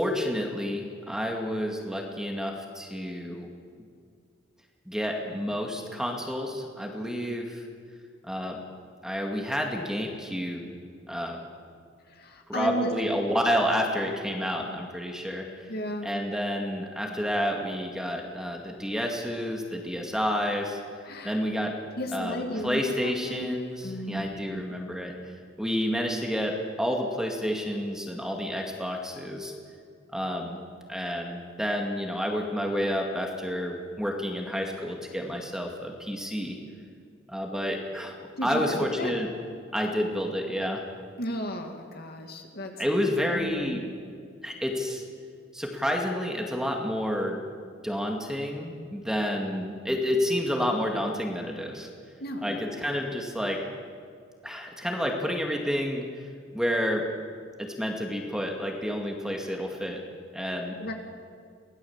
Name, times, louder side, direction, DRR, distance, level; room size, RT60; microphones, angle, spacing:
voice 1, 0.0-3.5 4.9-7.6 8.2-8.6 9.0-10.7 11.1-11.4 12.5-15.7 16.0-20.8 21.2-21.7 22.1-22.4 22.6-23.8 24.1-25.1 25.6-29.5 30.1-30.6 30.9-36.6 37.3-39.3 39.7-40.8 42.8-43.8 44.4-45.0 45.5-47.4 47.8-51.9 52.4-53.6 54.4-56.2 56.5-57.0 57.6-60.0 60.3-60.8, equal, 5° right, 1 dB, 2.2 m, -29 dB
voice 2, 12.0-12.9 15.7-16.1 21.0-21.4 22.0-23.5 23.8-24.6 38.4-39.1 41.2-43.8 52.2-52.8 60.8-60.9, equal, 55° left, 3 dB, 2.4 m, -34 dB
23.5 x 17.5 x 7.3 m, 2.2 s
head